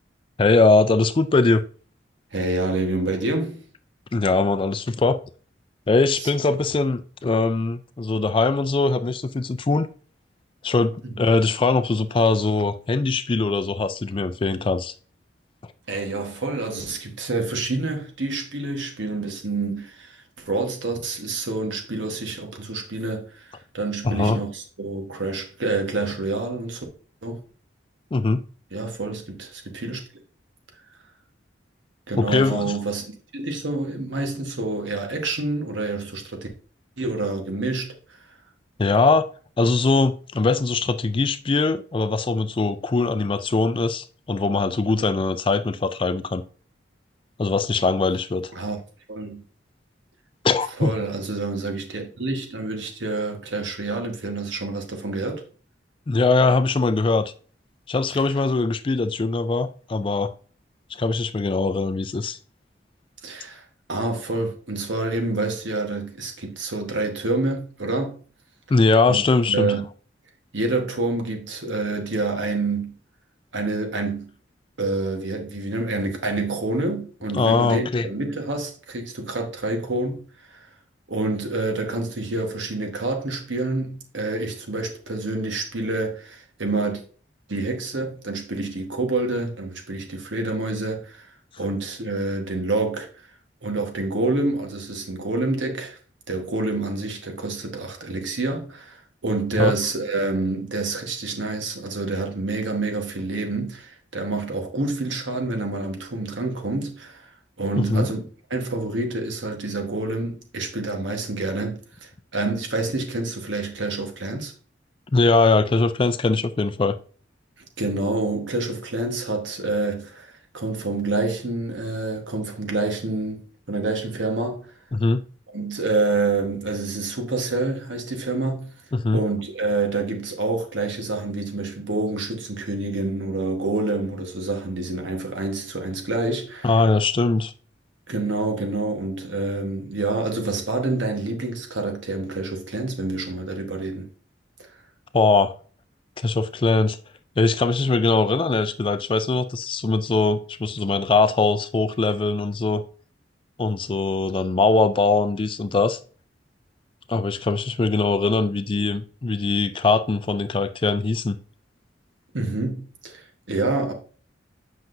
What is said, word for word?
Hey, ja, alles gut bei dir? Hey, ja, Levi, und bei dir? Ja, Mann, alles super. Hey, ich bin gerade ein bisschen ähm, so daheim und so, habe nicht so viel zu tun. Ich wollte äh, dich fragen, ob du so ein paar so Handyspiele oder so hast, die du mir empfehlen kannst. Äh, ja, voll. Also es gibt äh, verschiedene, die ich spiele. Ich spiele ein bisschen Brawl Stars, ist so ein Spiel, was ich ab und zu spiele. Dann spiele ich Aha. noch so Crash, äh, Clash Royale und so. Mhm. Ja, voll. Es gibt, es gibt viele Spiele. Okay, Genau. Was interessiert dich so meistens? So eher Action oder eher so Strategie oder gemischt? ja, also so am besten so Strategiespiel, aber was auch mit so coolen Animationen ist und wo man halt so gut seine Zeit mit vertreiben kann. Also was nicht langweilig wird. Ah, voll. Voll. Also dann sage ich dir ehrlich, dann würde ich dir Clash Royale empfehlen. Hast du schon mal was davon gehört? Ja, ja, habe ich schon mal gehört. Ich habe es, glaube ich, mal sogar gespielt, als ich jünger war, aber ich kann mich nicht mehr genau erinnern, wie es ist. Ah, voll. Und zwar eben, weißt du ja, da, es gibt so drei Türme, oder? Ja, Und stimmt, stimmt. äh, jeder Turm gibt äh, dir ein, eine, ein, äh, wie, wie, wie nennt man, eine, eine Krone. Und wenn du Ah, den in okay. der Mitte hast, kriegst du gerade drei Kronen. Und äh, da kannst du hier verschiedene Karten spielen. Äh, ich zum Beispiel persönlich spiele immer die Hexe, dann spiele ich die Kobolde, dann spiele ich die Fledermäuse und äh, den Log und auch den Golem. Also es ist ein Golem-Deck. Der Golem an sich, der kostet acht Elixier und der Aha. ist, ähm, der ist richtig nice. Also der hat mega, mega viel Leben. Der macht auch gut viel Schaden, wenn er mal am Turm drankommt. Und Mhm. also mein Favorite ist halt dieser Golem. Ich spiele da am meisten gerne. Ähm, ich weiß nicht, kennst du vielleicht Clash of Clans? Ja, ja, Clash of Clans kenne ich auf jeden Fall. Genau, Clash of Clans hat, äh, kommt vom gleichen, äh, kommt vom gleichen, von der gleichen Firma. Mhm. Und äh, also es ist Supercell, heißt die Firma. Mhm. Und äh, da gibt es auch gleiche Sachen wie zum Beispiel Bogen, Schützenkönigin oder Golem oder so Sachen, die sind einfach eins zu eins gleich. Ah, ja, stimmt. Genau, genau. Und ähm, ja, also was war denn dein Lieblingscharakter im Clash of Clans, wenn wir schon mal darüber reden? Boah, Clash of Clans. Ja, ich kann mich nicht mehr genau erinnern, ehrlich gesagt. Ich weiß nur noch, dass es so mit so, ich musste so mein Rathaus hochleveln und so und so dann Mauer bauen, dies und das. Aber ich kann mich nicht mehr genau erinnern, wie die, wie die Karten von den Charakteren hießen. Mhm. Ja,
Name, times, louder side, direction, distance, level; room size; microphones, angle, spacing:
voice 1, 0.4-1.6 4.1-5.2 5.9-9.9 10.6-14.9 24.0-24.4 28.1-28.4 32.2-32.7 38.8-39.3 39.6-46.4 47.4-48.5 50.4-50.9 56.1-57.3 57.9-60.3 61.0-62.4 68.7-69.7 77.3-78.1 99.6-99.7 107.8-108.1 115.1-117.0 124.9-125.2 128.9-129.2 136.6-137.5 145.1-145.5 146.2-147.0 147.4-152.8 153.6-156.0 157.1-161.4, left 3 dB, 30° left, 0.4 m, -21 dB
voice 2, 2.3-3.6 6.2-6.3 11.0-11.1 15.9-26.8 27.2-27.4 28.7-30.0 32.1-33.0 33.3-36.5 37.0-37.9 48.5-48.8 49.1-49.4 50.8-55.4 58.1-58.2 63.2-68.2 69.1-69.2 69.5-69.9 70.5-73.0 73.5-74.3 74.8-80.7 81.1-87.0 87.5-93.1 93.6-96.0 96.3-107.3 107.6-108.2 108.5-114.5 117.8-124.7 125.5-128.7 129.1-136.7 138.1-144.1 162.3-163.9, right 2 dB, 80° right, 1.3 m, -27 dB
7.8 x 5.8 x 2.6 m
head